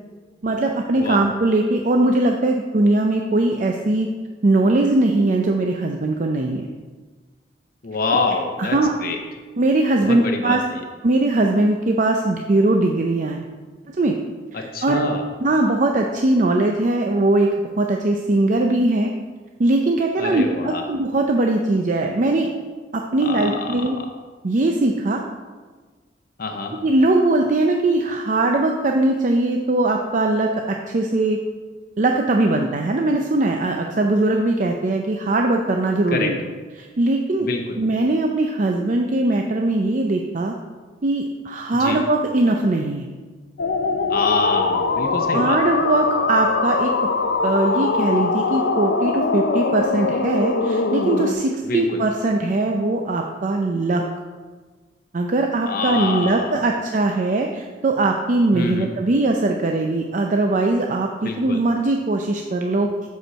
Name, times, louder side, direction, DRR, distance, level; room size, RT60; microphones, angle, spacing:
voice 1, 0.4-4.1 4.4-6.7 8.6-8.9 9.6-10.6 11.0-13.4 14.0-14.1 14.5-15.1 15.4-19.1 19.6-22.5 22.9-24.0 24.4-25.2 26.8-31.4 32.0-36.4 36.8-37.5 37.8-40.5 41.0-43.1 45.3-46.9 47.4-54.0 55.1-62.9, right 2 dB, 45° right, 2 dB, 0.5 m, -20 dB
voice 2, 7.8-9.2 10.0-10.8 14.5-15.2 20.2-20.8 23.2-23.7 26.4-26.8 36.1-36.3 37.4-37.8 41.7-42.0 44.1-45.6 51.6-52.0 55.7-56.7 58.5-58.9 61.2-61.6, left 3 dB, 55° left, 3 dB, 0.8 m, -26 dB
sound 1, 43.6-51.3, left 3 dB, 90° left, 0.6 m, -22 dB
8.1 x 4.5 x 6.2 m, 1.4 s
head